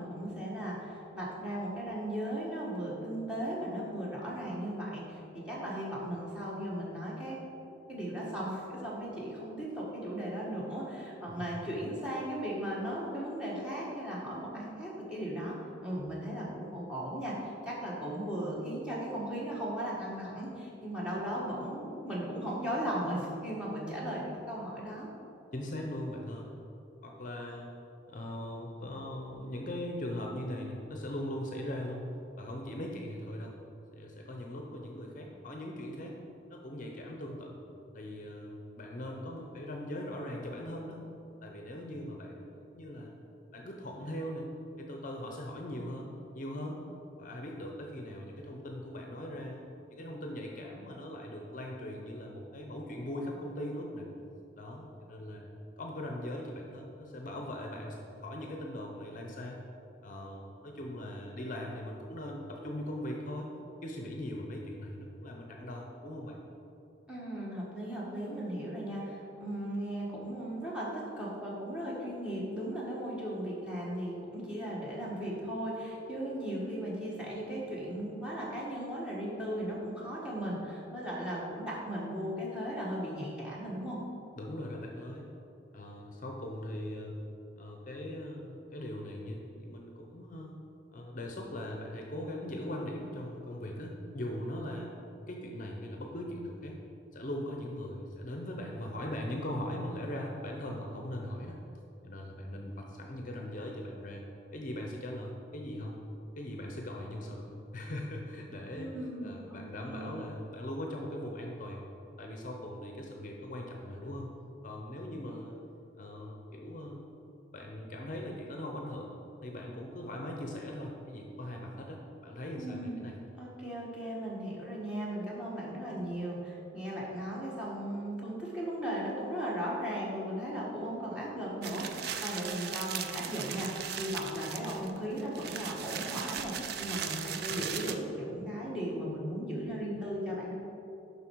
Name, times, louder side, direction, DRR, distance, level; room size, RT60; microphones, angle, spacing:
voice 1, 0.0-7.4 7.9-15.6 15.8-25.1 67.1-84.0 108.8-110.2 122.5-123.0 123.4-140.5, equal, 5° right, -6 dB, 1.4 m, -37 dB
voice 2, 11.3-11.6 25.5-26.6 27.0-27.7 28.1-32.0 32.4-33.5 33.9-36.2 36.5-37.6 37.9-41.0 41.4-43.1 43.5-44.5 44.8-46.9 47.2-49.6 49.9-54.1 54.6-55.5 55.8-59.6 60.0-63.5 63.8-66.4 84.4-85.3 85.7-87.1 87.6-90.5 90.9-94.9 95.3-96.8 97.1-101.6 102.0-104.2 104.5-106.0 106.4-111.9 112.2-114.3 114.6-115.6 116.0-117.1 117.5-123.1, left 1 dB, 40° left, 1 dB, 0.6 m, -40 dB
sound 1, 131.6-138.0, right 8 dB, 55° right, 0.4 m, -38 dB
7.5 x 5.6 x 4.6 m, 2.9 s
head